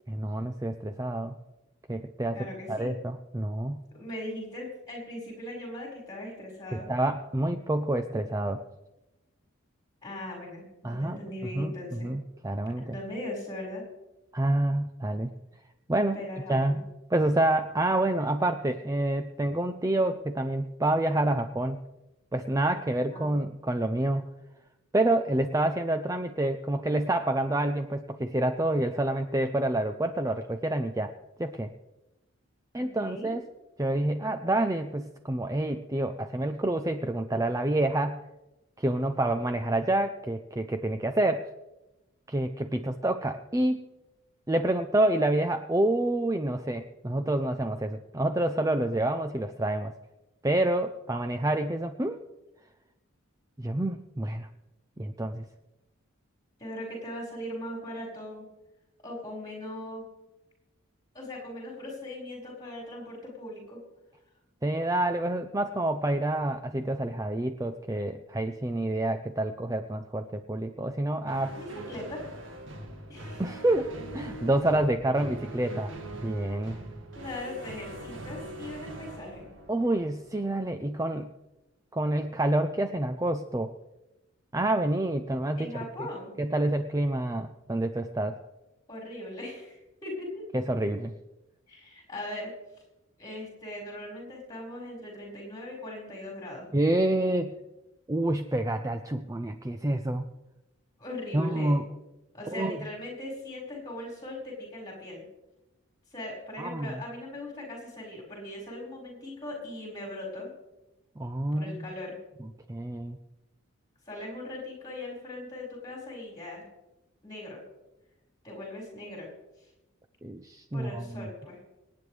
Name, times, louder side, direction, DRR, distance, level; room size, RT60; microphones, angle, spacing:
voice 1, 0.1-1.4 1.9-3.8 6.7-8.6 10.8-11.2 11.5-13.0 14.3-15.3 15.9-16.2 16.5-21.8 22.3-24.3 24.9-31.1 31.4-31.7 32.7-33.5 33.8-38.2 38.8-41.5 42.3-43.9 44.5-49.9 50.4-52.2 53.6-54.5 55.0-55.4 64.6-71.6 73.4-73.9 74.1-75.9 76.2-76.8 79.7-81.3 81.9-83.7 84.5-86.1 86.4-88.4 90.5-91.1 96.7-97.6 98.1-100.2 101.3-101.8 102.5-102.8 106.6-107.0 111.2-111.9 112.7-113.2 120.2-121.3, right 1 dB, 15° right, 8 dB, 0.5 m, -28 dB
voice 2, 2.3-3.0 3.9-6.9 10.0-12.1 12.8-13.9 16.1-16.8 23.1-23.3 32.7-33.3 56.6-58.5 59.0-60.0 61.1-63.8 71.6-72.2 73.1-73.4 76.6-76.8 77.1-79.4 85.6-86.3 88.9-90.4 91.7-92.5 93.2-96.7 101.0-101.8 102.3-105.2 106.1-110.5 111.5-112.2 114.1-116.6 117.2-117.6 118.4-119.3 120.7-121.6, left 1 dB, 20° left, -3 dB, 4.9 m, -39 dB
sound 1, 71.3-80.7, right 1 dB, 60° right, 2.0 m, -42 dB
26.0 x 9.4 x 3.3 m, 0.99 s
head